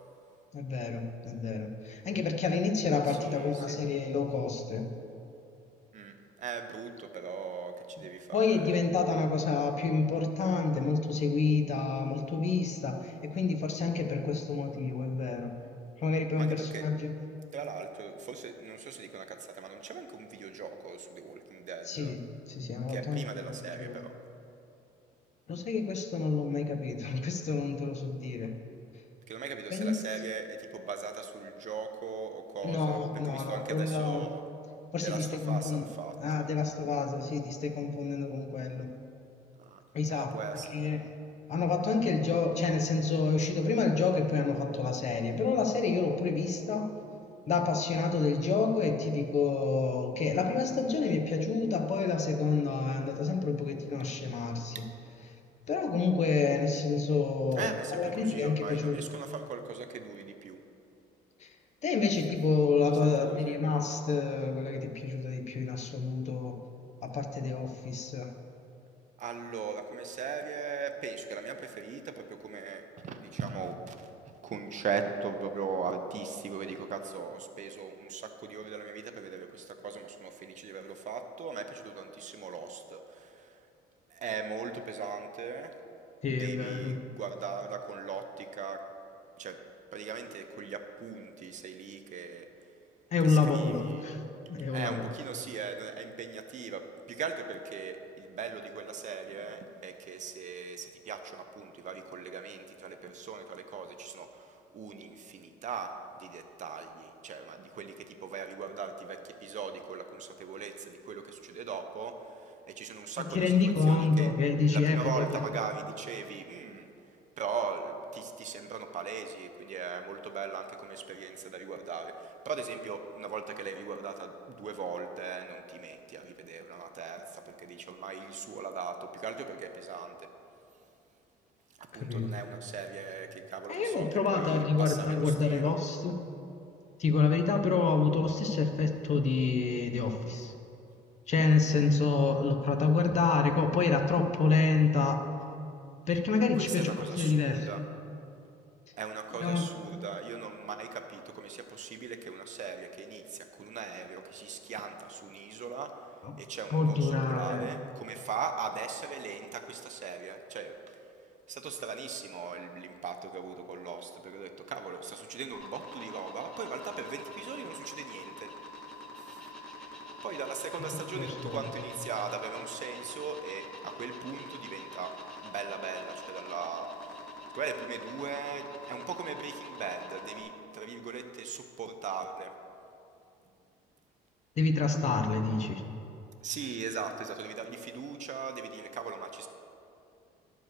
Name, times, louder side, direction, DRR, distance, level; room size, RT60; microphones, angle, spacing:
voice 1, 0.5-4.9 8.3-15.5 16.0-17.1 21.8-22.2 22.5-24.0 25.5-28.5 29.7-30.0 32.6-34.3 34.9-35.9 36.2-38.9 39.9-40.4 40.6-41.0 41.5-46.9 47.5-54.8 55.7-59.0 61.4-61.5 61.8-66.6 67.0-68.3 86.2-87.0 93.1-94.2 94.5-95.1 113.2-115.4 131.9-132.3 133.7-136.2 137.0-140.5 141.3-145.2 146.1-147.7 149.3-149.7 156.2-156.4 156.7-157.6 171.1-171.6 184.6-185.8, left 4 dB, 45° left, 7 dB, 0.8 m, -29 dB
voice 2, 6.4-8.5 16.4-16.8 17.5-22.1 22.9-24.1 29.3-34.4 35.0-36.5 39.7-39.8 40.1-40.7 54.7-54.8 57.6-60.6 63.0-63.5 69.2-74.1 74.4-83.0 84.1-85.7 86.3-88.8 89.4-89.6 89.9-92.5 93.3-94.1 94.6-104.3 104.7-105.9 106.2-112.1 112.8-113.6 113.9-114.3 114.7-116.9 117.4-130.1 131.9-135.7 146.6-147.8 149.0-155.9 156.4-160.7 161.5-168.5 169.3-169.4 170.2-175.1 175.4-176.9 177.5-182.5 186.4-189.5, right 6 dB, 45° right, 7 dB, 0.7 m, -39 dB
sound 1, 165.5-180.4, left 1 dB, 5° left, 1.5 m, -46 dB
12.0 x 4.6 x 6.5 m, 2.8 s
cardioid pair, 110°, 17 cm